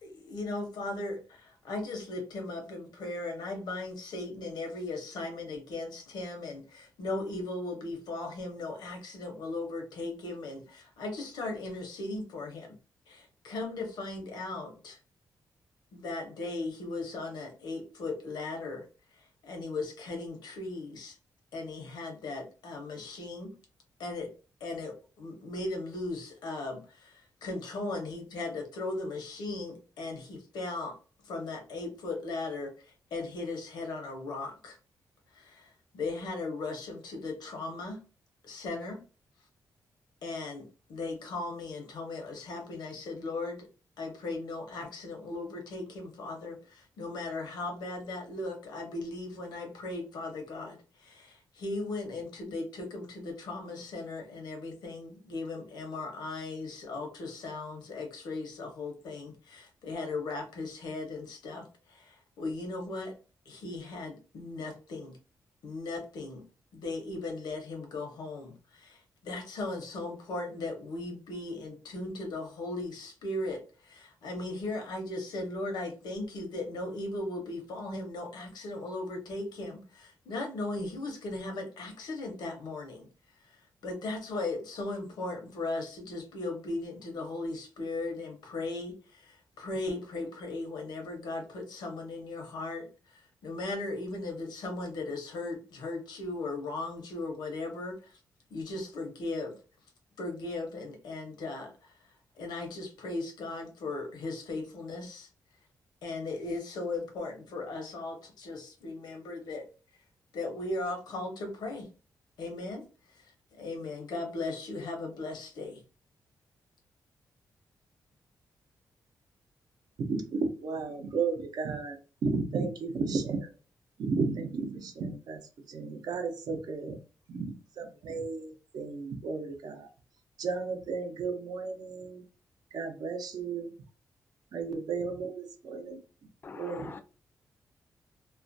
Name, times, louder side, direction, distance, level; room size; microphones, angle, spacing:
voice 1, 0.0-12.8 13.1-15.0 15.9-18.9 19.2-21.1 21.5-23.5 24.0-24.3 24.6-31.0 31.2-34.8 35.3-38.0 38.4-39.0 40.2-43.7 44.0-63.2 63.5-65.2 65.6-66.4 66.7-83.1 83.8-92.9 93.1-98.2 98.5-99.6 100.2-101.9 102.4-105.3 106.0-109.7 110.3-111.9 112.4-112.8 113.1-113.3 113.5-115.8, left 2 dB, 90° left, 0.8 m, -37 dB
voice 2, 120.1-123.5 124.0-127.0 127.3-129.9 130.4-132.2 132.7-133.7 134.5-136.0 136.5-137.0, right 4 dB, 70° right, 0.6 m, -34 dB
voice 3, 136.4-137.0, left 4 dB, 30° left, 0.3 m, -43 dB
2.4 x 2.2 x 2.5 m
wide cardioid pair, 125°, 7 cm